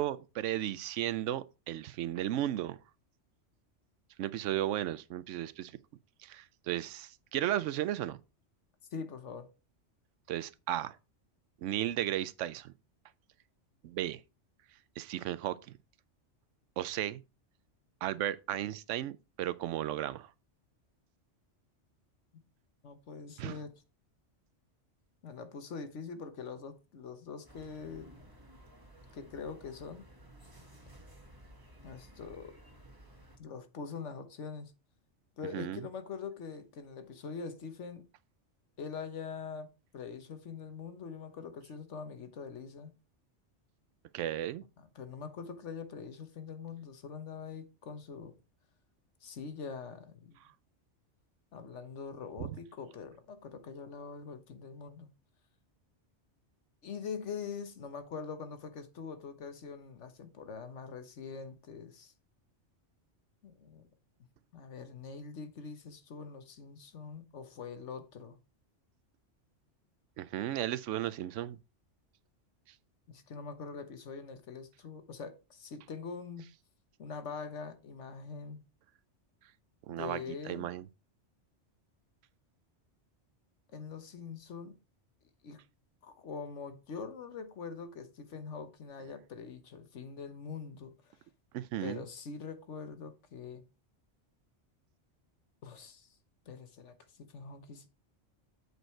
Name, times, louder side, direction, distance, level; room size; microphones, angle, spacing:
voice 1, 0.0-2.8 4.2-5.7 6.2-8.2 10.3-11.0 11.6-12.7 13.8-14.2 15.0-15.6 16.8-17.2 18.0-20.3 23.4-23.6 35.5-35.8 44.1-44.6 52.4-52.5 70.2-71.6 79.9-80.9 91.5-92.1, right 12 dB, 90° right, 0.9 m, -35 dB
voice 2, 8.9-9.5 22.8-23.7 25.2-28.1 29.1-30.0 31.8-32.6 33.4-34.7 35.4-38.1 38.8-42.9 44.8-48.3 49.2-50.4 51.5-55.1 56.8-62.1 63.4-63.9 64.5-68.4 73.1-76.5 77.0-78.6 79.9-80.7 83.7-84.8 85.4-85.6 86.0-90.9 91.8-93.6 95.6-96.1 96.5-97.9, left 5 dB, 80° left, 1.4 m, -43 dB
sound 1, 27.4-33.4, right 1 dB, 20° right, 1.8 m, -55 dB
8.0 x 5.2 x 4.4 m
omnidirectional pair, 1.2 m